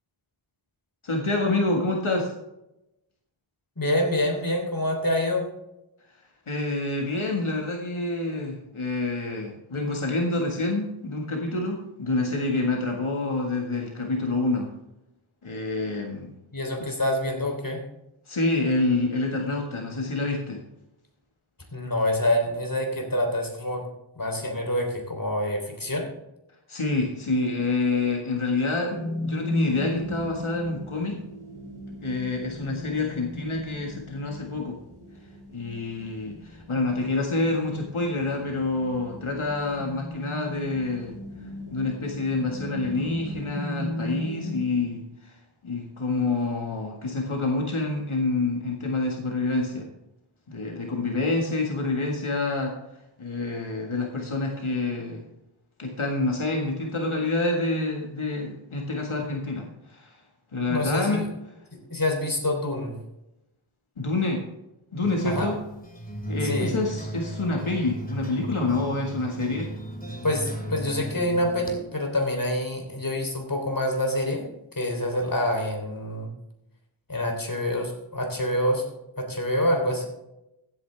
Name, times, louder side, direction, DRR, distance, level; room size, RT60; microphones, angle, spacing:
voice 1, 1.0-2.3 6.5-14.7 15.4-16.3 18.3-20.6 26.7-31.2 32.0-34.8 35.5-41.2 41.7-45.4 45.6-49.9 50.5-52.8 53.2-55.2 55.8-60.2 60.5-61.2 64.0-64.4 64.9-65.6 66.3-69.7, left 2 dB, 85° left, 1 dB, 1.8 m, -27 dB
voice 2, 3.8-5.5 16.5-17.8 21.7-23.8 24.2-26.1 60.7-61.3 61.7-63.0 65.2-65.5 66.4-66.8 70.2-76.3 77.1-78.9 79.2-80.0, left 1 dB, 45° left, 2 dB, 3.5 m, -26 dB
sound 1, 28.9-44.6, left 1 dB, 30° right, 4.9 m, -37 dB
sound 2, 65.0-71.8, right 1 dB, 20° left, 2.8 m, -35 dB
15.5 x 9.1 x 3.4 m, 0.90 s
wide cardioid pair, 45°, 48 cm